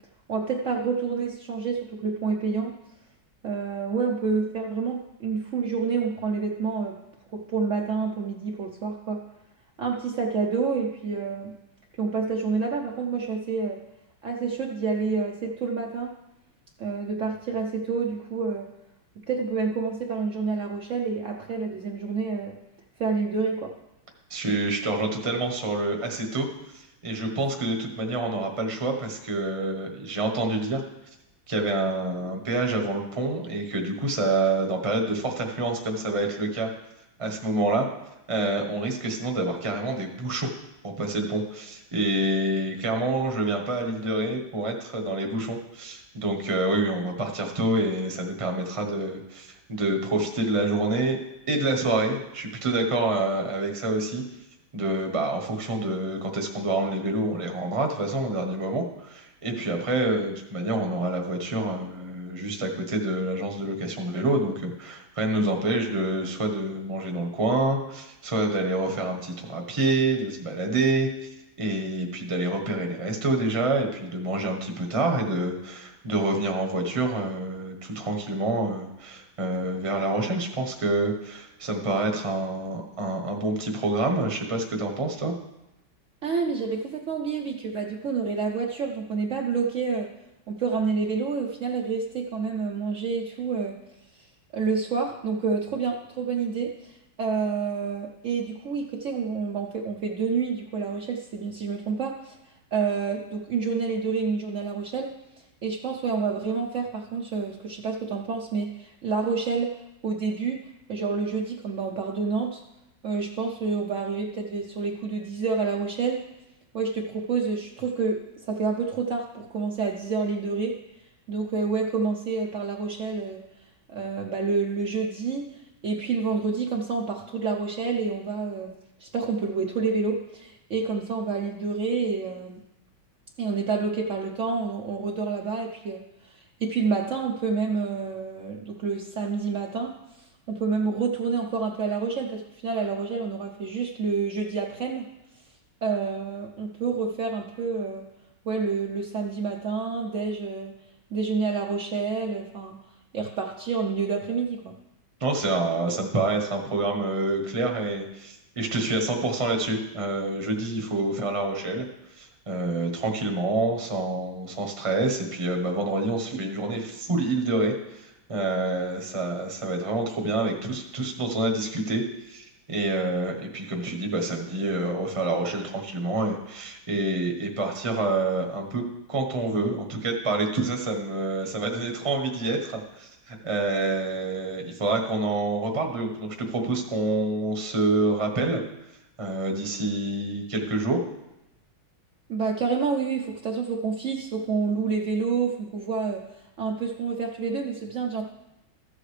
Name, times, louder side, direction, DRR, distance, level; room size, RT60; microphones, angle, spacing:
voice 1, 0.3-2.8 3.4-7.0 7.3-9.2 9.8-11.5 12.0-13.8 14.2-16.1 16.8-18.7 19.3-22.6 23.0-23.7 86.2-90.1 90.5-93.8 94.1-94.3 94.5-102.4 102.7-105.1 105.6-109.8 110.0-112.6 113.0-116.2 116.7-120.8 121.3-123.4 123.9-132.6 133.4-140.0 140.5-145.0 145.8-148.1 148.5-150.8 151.1-152.8 153.1-154.8 192.3-196.3 196.6-198.2, right 5 dB, 80° right, 1 dB, 0.6 m, -28 dB
voice 2, 24.3-26.5 27.0-30.8 31.5-36.7 37.2-37.9 38.3-40.5 40.8-51.2 51.5-54.2 54.7-71.1 71.6-85.3 155.2-161.8 162.2-178.8 179.1-188.6 189.2-191.0, right 2 dB, 30° right, 3 dB, 0.6 m, -27 dB
14.0 x 7.6 x 3.2 m, 0.91 s
omnidirectional pair, 2.2 m